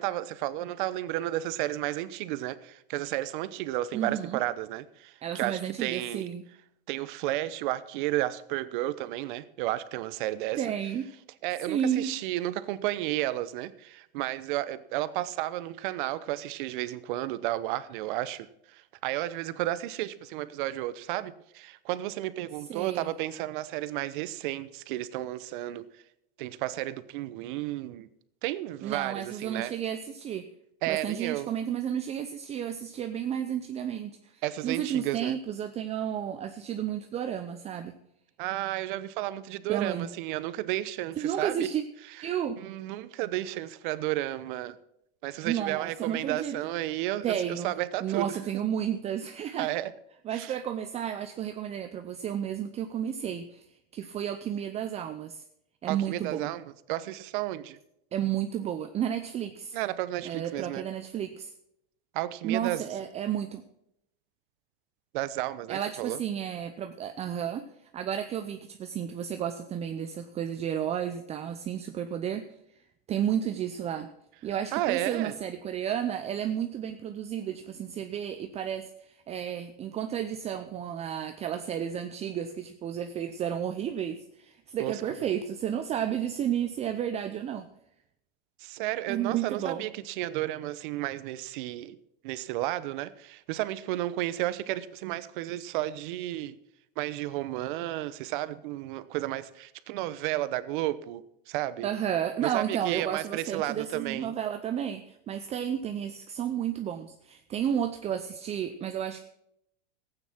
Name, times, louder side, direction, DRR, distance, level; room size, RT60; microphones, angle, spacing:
voice 1, 0.0-6.3 6.9-10.7 11.4-25.8 26.4-28.1 28.4-29.7 30.8-31.5 34.4-35.4 38.4-41.7 42.6-44.8 45.2-48.3 49.6-49.9 50.3-50.5 55.9-57.8 59.7-60.8 62.1-62.8 65.1-66.2 74.7-75.3 84.8-84.9 88.6-92.0 92.2-96.6 97.0-101.9 102.4-104.3, right 15 dB, 60° right, 15 dB, 0.9 m, -32 dB
voice 2, 3.9-4.4 5.2-6.4 10.6-11.1 11.7-12.1 22.7-23.1 28.8-30.4 30.9-37.9 39.7-40.1 41.2-41.8 42.2-42.6 45.4-46.6 47.2-47.7 48.0-49.7 50.2-53.6 53.9-55.4 55.8-56.5 58.1-59.8 60.2-61.5 62.4-63.6 65.7-67.6 67.9-72.5 73.1-74.1 74.4-87.7 89.1-89.9 101.8-109.2, right 9 dB, 20° right, 8 dB, 0.6 m, -32 dB
13.5 x 9.0 x 5.9 m, 0.78 s
supercardioid pair, 140°, 29 cm